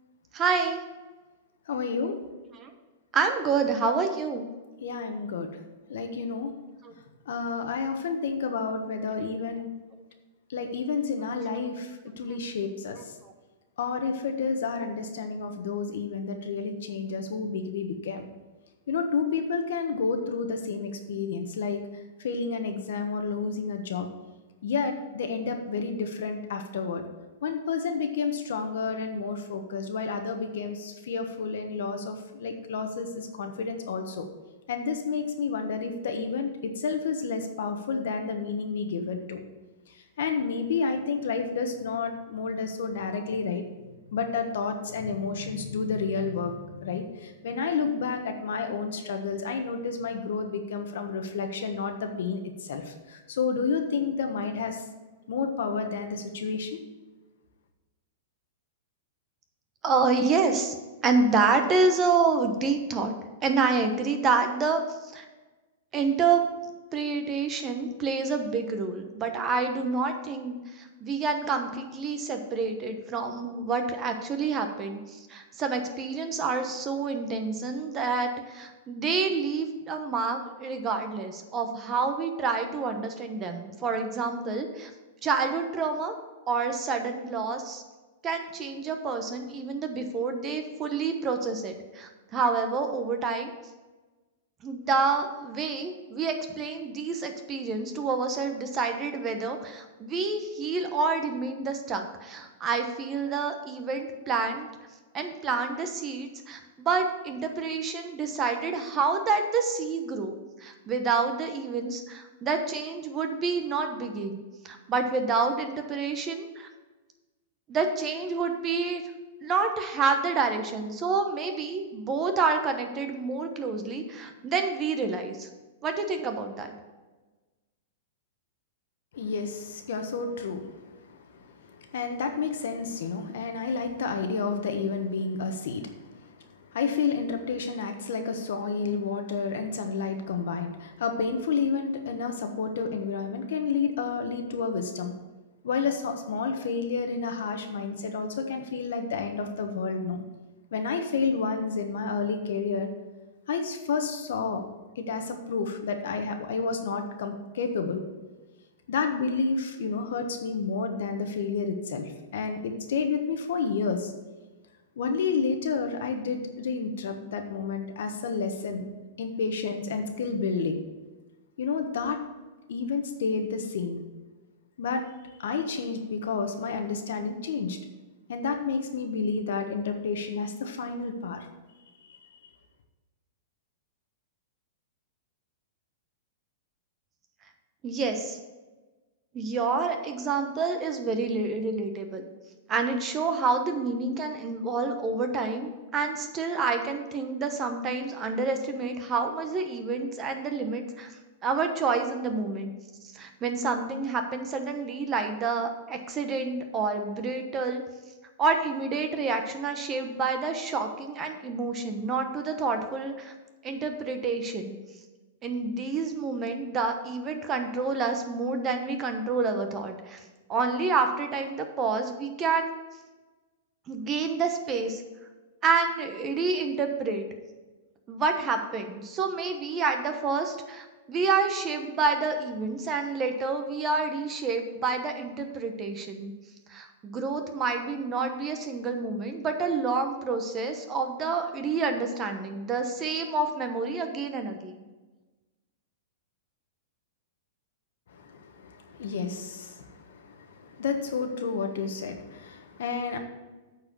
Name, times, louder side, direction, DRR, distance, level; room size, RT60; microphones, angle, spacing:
voice 1, 0.3-0.8 2.5-2.7 3.1-4.5 6.8-6.9 12.9-13.0 59.8-60.7 61.0-63.1 63.4-65.3 65.9-66.4 66.9-84.9 85.2-86.1 86.5-87.8 88.2-93.5 94.6-104.7 105.1-110.3 110.6-116.7 117.7-119.0 119.4-125.5 125.8-126.7 187.8-188.4 189.3-192.3 192.7-201.1 201.4-202.7 203.1-207.8 208.4-213.3 213.6-214.8 215.4-220.2 220.5-222.8 223.9-225.0 225.6-227.3 228.1-236.3 236.7-244.9, right 4 dB, 25° right, 6 dB, 1.0 m, -28 dB
voice 2, 1.7-2.2 4.8-5.5 5.9-6.5 7.3-9.7 10.5-13.0 13.8-18.3 18.9-21.8 22.2-24.1 24.6-27.0 27.4-34.2 34.7-39.4 40.2-43.7 44.1-54.8 55.3-56.8 129.1-136.2 136.6-145.1 145.6-150.2 150.7-152.9 153.5-154.6 155.0-158.0 158.9-164.1 165.0-168.9 169.2-170.8 171.6-172.2 172.7-174.0 174.8-175.0 175.4-177.8 178.3-181.5 182.1-182.2 248.1-253.2, left 5 dB, 75° left, 6 dB, 1.3 m, -30 dB
8.6 x 4.6 x 7.1 m, 1.2 s
hypercardioid pair, 150°, 0 cm